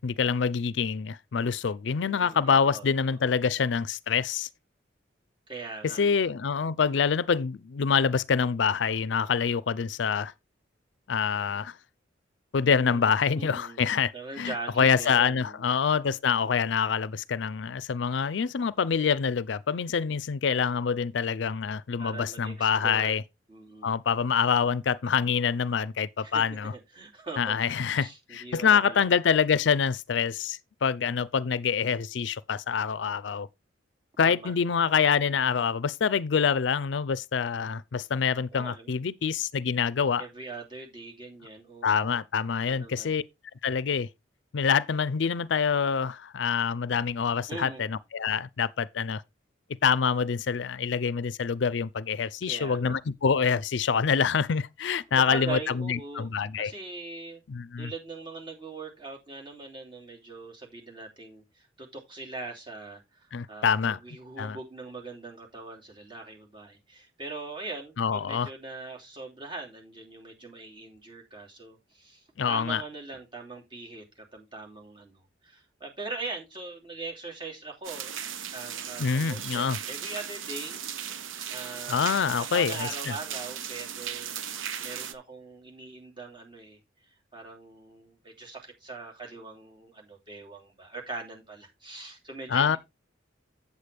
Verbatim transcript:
Hindi ka lang magiging malusog, yun nga nakakabawas din naman Oo. talaga siya ng stress. Kaya nga. Kasi oo, 'pag lalo na 'pag lumalabas ka ng bahay, nakakalayo ka dun sa, ah, puder ng bahay niyo, Mm, 'yan. parang O jogging kaya sa ano ganun. oo, tas na o kaya nakakalabas ka ng sa mga yun sa mga pamilyar na lugar. Paminsan-minsan kailangan mo din talagang, ah, Para lumabas ng mag-explore, bahay, mm. oo, para maarawan ka at mahanginan naman kahit papaano. Oo, Oo, hindi tas naman ano nakakatanggal talaga siya ng stress 'pag ano, 'pag nag-eehersisyo ka sa araw-araw. Kahit Tama. hindi mo kakayanin na araw-araw, basta regular lang 'no, basta basta meron kang Oo, eh. activities na ginagawa. Every other day ganyan, oo. Tama, tama Okey yun. naman. Kasi ano talaga, eh, may lahat naman hindi naman tayo, ah, madaming oras lahat, eh, Mm. 'no, kaya dapat ano, itama mo din sa la ilagay mo din sa lugar yung pag-ehersisyo, Kaya 'wag naman nga. yung puro ehersisyo ka na lang. Nakakalimutan Sabagay, mo na yung ibang oo. bagay. Kasi Mm. tulad ng mga nagwo-workout nga naman ano, medyo sabihin na nating tutok sila sa, Hmm, ah, tama, tama. paghihuhubog ng magandang katawan sa lalaki, babae. Pero ayan, 'pag Oo. medyo nasosobrahan, andiyan yung medyo mai-injure ka. So, Oo nga. tamang ano lang, tamang pihit, katamtamang ano. Ah, pero ayan, so nag-e-exercise ako, um, ah, Hmm, almost oo. every other day. Ah, Ah, okey, sana ayos na. araw-araw, pero meron akong iniindang ano, eh, parang medyo sakit sa kaliwang ano, bewang ba or kanan pala. So medyo Ah. ini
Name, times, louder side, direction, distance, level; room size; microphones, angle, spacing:
voice 1, 0.0-4.5 6.0-10.3 11.1-11.7 12.5-23.2 23.8-26.7 27.4-33.5 34.2-40.3 41.8-43.2 43.6-44.1 44.5-49.2 49.8-56.7 57.5-57.9 63.3-64.0 64.4-64.6 68.0-68.5 72.4-72.8 79.0-79.8 81.9-82.9 92.5-92.8, left 6 dB, 65° left, 0.4 m, -26 dB
voice 2, 2.0-2.9 3.2-3.3 5.5-6.1 12.7-15.7 22.0-23.2 23.5-24.0 26.2-27.6 27.9-29.1 34.2-34.5 38.5-38.9 40.2-42.2 42.5-43.2 47.5-47.9 52.4-53.0 55.2-56.3 56.6-57.4 57.8-78.2 78.5-80.8 81.5-84.3 84.8-92.8, right 3 dB, 25° right, 3.0 m, -41 dB
sound 1, 77.8-85.1, right 9 dB, 90° right, 0.8 m, -37 dB
8.3 x 8.2 x 3.4 m
head